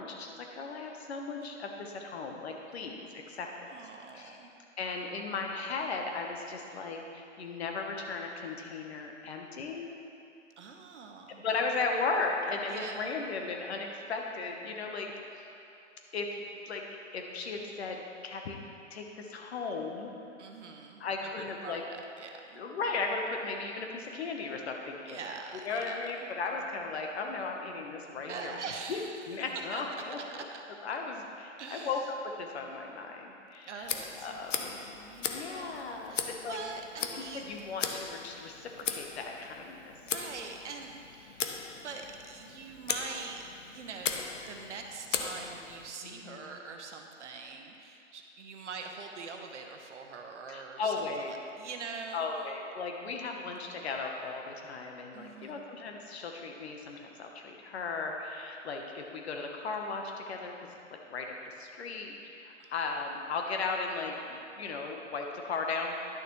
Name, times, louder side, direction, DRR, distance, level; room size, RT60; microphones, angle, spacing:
voice 1, 0.0-3.5 4.1-4.4 4.8-10.0 11.4-15.5 16.1-16.3 16.6-16.8 17.1-18.6 18.9-20.1 21.0-21.8 22.5-25.3 25.6-28.5 28.9-29.0 29.3-30.4 30.8-32.0 32.4-33.9 34.2-34.8 35.2-36.6 37.3-39.9 46.0-46.5 50.5-51.3 52.1-60.5 60.9-65.9, left 4 dB, 55° left, 2 dB, 1.2 m, -36 dB
voice 2, 3.7-4.5 10.6-11.5 12.7-13.2 20.4-22.6 25.1-26.3 28.3-29.5 29.7-29.8 30.2-30.6 31.6-32.1 33.7-37.6 40.0-41.5 41.8-52.5 55.1-55.7 62.6-62.7, right 4 dB, 65° right, 3 dB, 1.0 m, -44 dB
Tick, 33.8-45.9, left 6 dB, 70° left, 0.8 m, -38 dB
11.0 x 6.5 x 3.2 m, 2.8 s
hypercardioid pair, 135°, 38 cm